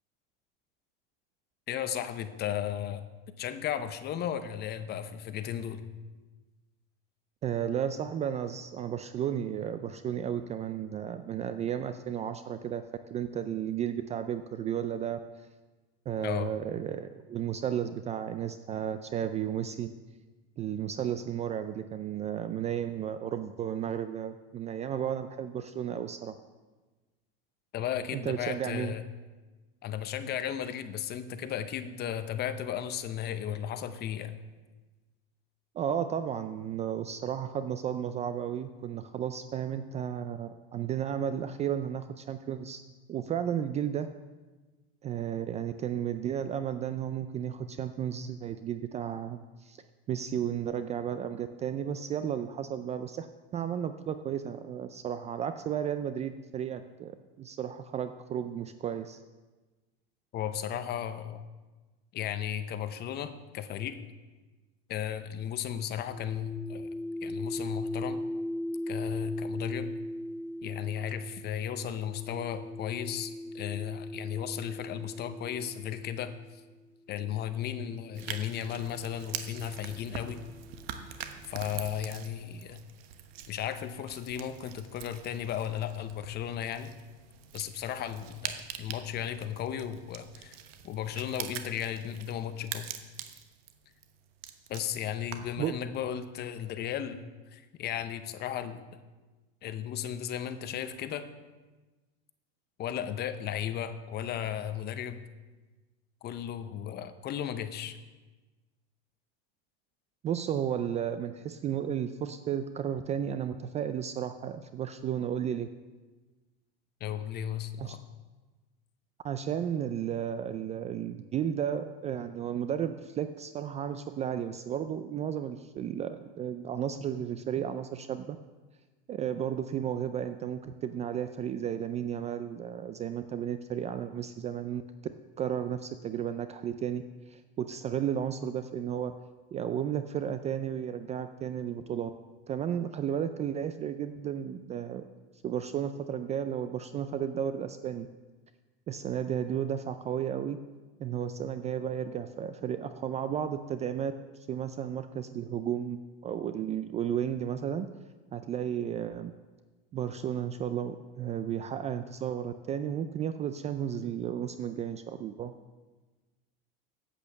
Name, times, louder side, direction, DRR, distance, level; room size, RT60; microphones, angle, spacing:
voice 1, 1.7-3.0 3.4-5.8 16.2-16.5 27.7-29.0 29.8-34.3 60.3-61.4 62.1-64.0 64.9-66.9 67.2-68.2 68.9-69.9 70.6-76.3 77.1-80.4 81.4-82.8 83.5-86.9 87.5-90.6 90.8-92.9 94.7-97.2 97.5-98.8 99.6-101.3 102.8-105.2 106.2-108.0 117.0-118.0, left 10 dB, 35° left, 11 dB, 0.8 m, -35 dB
voice 2, 7.4-12.8 13.1-15.2 16.1-19.9 20.6-26.3 28.1-28.9 35.8-42.8 43.1-44.1 45.0-49.8 50.1-53.3 53.5-59.2 95.6-95.8 110.2-115.7 117.8-118.0 119.2-128.4 129.1-135.1 135.4-137.0 137.3-139.1 139.5-142.1 142.5-145.1 145.4-148.1 148.9-150.6 151.0-154.1 154.5-157.9 158.3-159.3 159.9-165.5, right 9 dB, 25° right, 10 dB, 0.4 m, -33 dB
sound 1, 66.0-76.4 77.3-81.1, left 1 dB, 55° left, 3.5 m, -40 dB
sound 2, 78.1-95.7, right 9 dB, 75° right, 1.2 m, -44 dB
8.6 x 8.3 x 7.0 m, 1.2 s
supercardioid pair, 135°, 30 cm